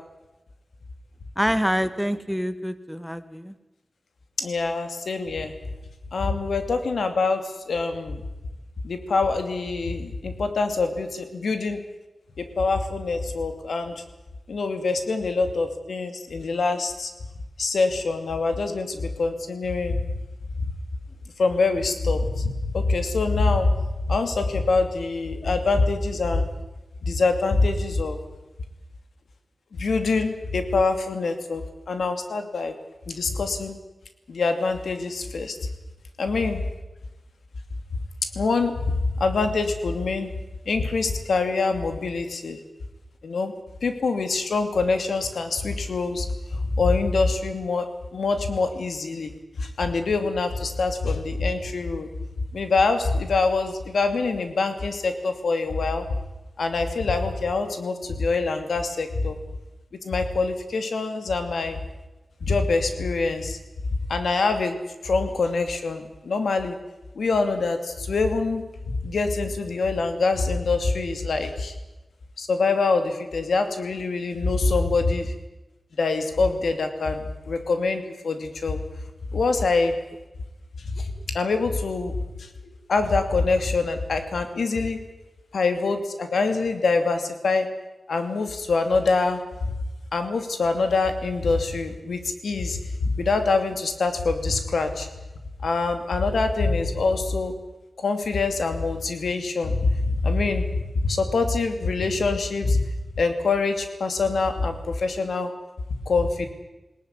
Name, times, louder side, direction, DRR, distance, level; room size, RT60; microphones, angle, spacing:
voice 1, 1.4-3.6, equal, ahead, 10 dB, 1.9 m, -26 dB
voice 2, 4.4-5.5 6.1-8.2 8.8-11.8 12.4-13.9 14.5-17.1 17.6-20.0 21.4-26.5 27.0-28.2 29.8-31.6 31.9-32.7 33.1-33.8 34.3-35.6 36.2-36.6 38.3-40.3 40.7-42.6 43.2-43.5 43.8-46.3 46.5-47.9 48.1-49.3 49.6-52.1 52.5-56.0 56.6-59.4 60.0-61.8 62.4-63.6 64.1-64.8 65.0-66.8 67.2-68.6 69.0-71.7 72.4-75.3 76.0-78.8 79.3-80.0 80.8-81.1 81.3-82.1 82.9-85.0 85.5-87.7 88.1-89.4 90.1-95.1 95.6-97.5 98.0-99.9 100.2-100.7 100.9-102.8 103.2-105.5 106.1-106.5, left 3 dB, 85° left, 7 dB, 2.7 m, -24 dB
20.5 x 18.0 x 9.9 m, 1.0 s
cardioid pair, 55°, 0 cm